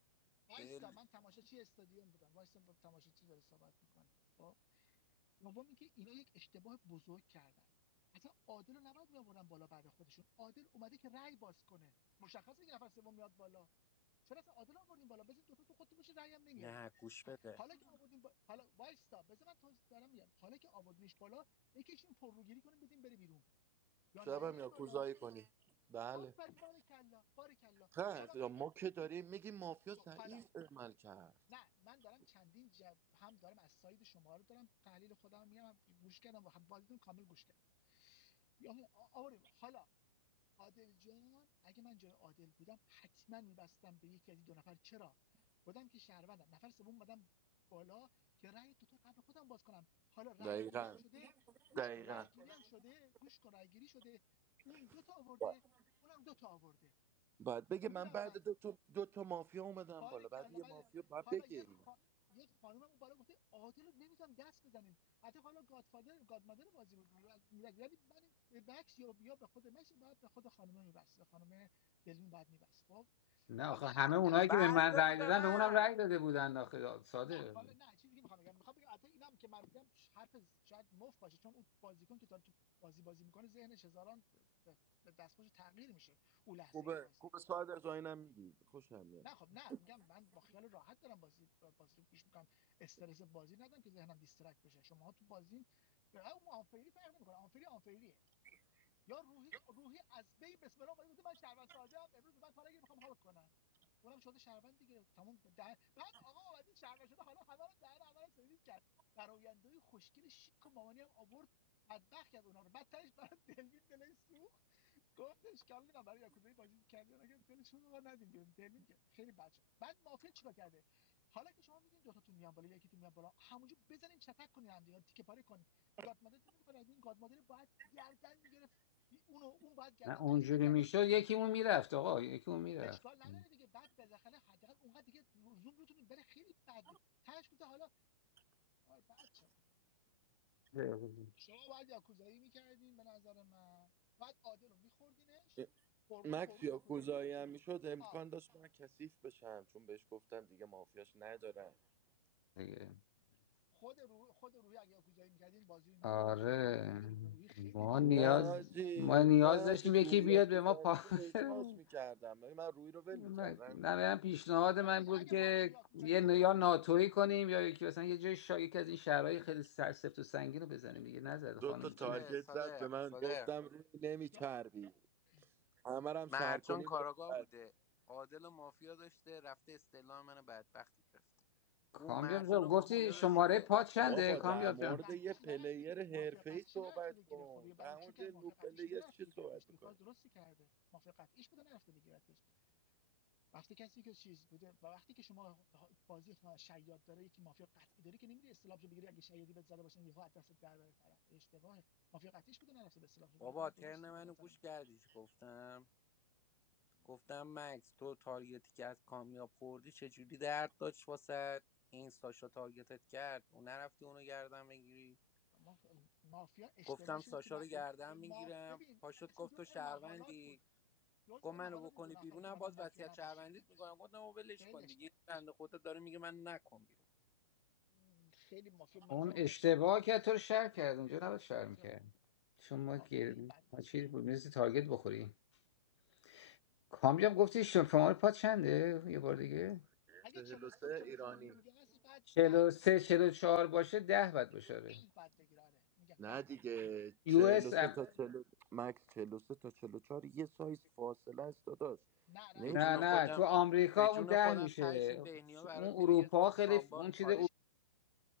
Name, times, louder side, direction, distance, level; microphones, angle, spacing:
voice 1, 0.5-5.0 5.4-7.7 8.1-11.9 12.2-13.7 14.3-16.8 17.4-21.5 21.7-23.4 24.1-25.1 26.1-27.9 28.1-28.7 29.9-30.4 31.5-37.4 37.8-39.9 40.6-45.1 45.7-47.3 47.7-48.1 48.4-51.3 51.7-54.2 54.6-55.6 56.0-56.9 57.9-58.4 60.0-60.8 61.2-62.0 62.3-65.0 65.2-74.4 77.2-82.5 82.8-84.8 85.0-87.1 89.2-98.2 99.1-103.5 104.0-108.8 109.2-111.5 111.9-128.7 129.1-131.0 132.8-137.0 137.2-137.9 138.8-139.5 141.3-143.9 144.2-145.6 146.1-147.1 148.0-148.2 153.7-159.0 164.8-166.9 174.3-174.5 175.3-175.5 182.8-183.4 184.6-185.7 186.1-192.4 193.5-201.8 202.1-204.6 207.0-207.2 215.5-219.0 219.3-220.6 221.3-223.5 224.6-225.1 227.9-230.3 231.7-232.0 232.9-234.1 236.5-236.6 240.2-242.6 244.9-246.6 252.3-253.6 257.3-257.5, left 40 dB or more, 35° left, 7.1 m, -60 dB
voice 2, 16.6-17.6 74.5-75.9 172.0-173.5 176.3-177.7 178.1-180.9 182.0-184.7 203.4-205.8 207.1-211.6 211.9-215.1 216.9-218.8 219.0-220.5 221.4-226.9 252.7-253.4 254.0-257.5, left 7 dB, 15° left, 1.7 m, -48 dB
voice 3, 24.3-25.4 25.9-26.3 27.9-31.3 50.4-51.3 51.8-52.2 55.4-55.5 57.4-61.6 86.7-89.2 126.0-126.1 139.2-139.3 145.6-145.7 146.2-151.7 157.9-160.4 160.7-163.8 171.5-174.9 175.8-176.9 177.3-177.4 184.1-189.0 189.4-189.6 240.1-241.5 246.2-248.4 248.7-252.0 252.6-253.0, right 9 dB, 10° right, 0.7 m, -45 dB
voice 4, 73.5-77.5 130.1-132.9 140.7-141.3 152.6-152.9 156.0-157.1 157.6-158.5 159.0-161.8 163.1-165.7 166.0-171.8 181.9-185.0 229.1-232.0 232.6-233.3 233.9-235.3 236.3-236.5 236.9-239.8 242.4-244.9 247.3-247.9 252.7-255.2 255.8-257.5, left 13 dB, 50° left, 0.4 m, -34 dB
hypercardioid pair, 145°, 19 cm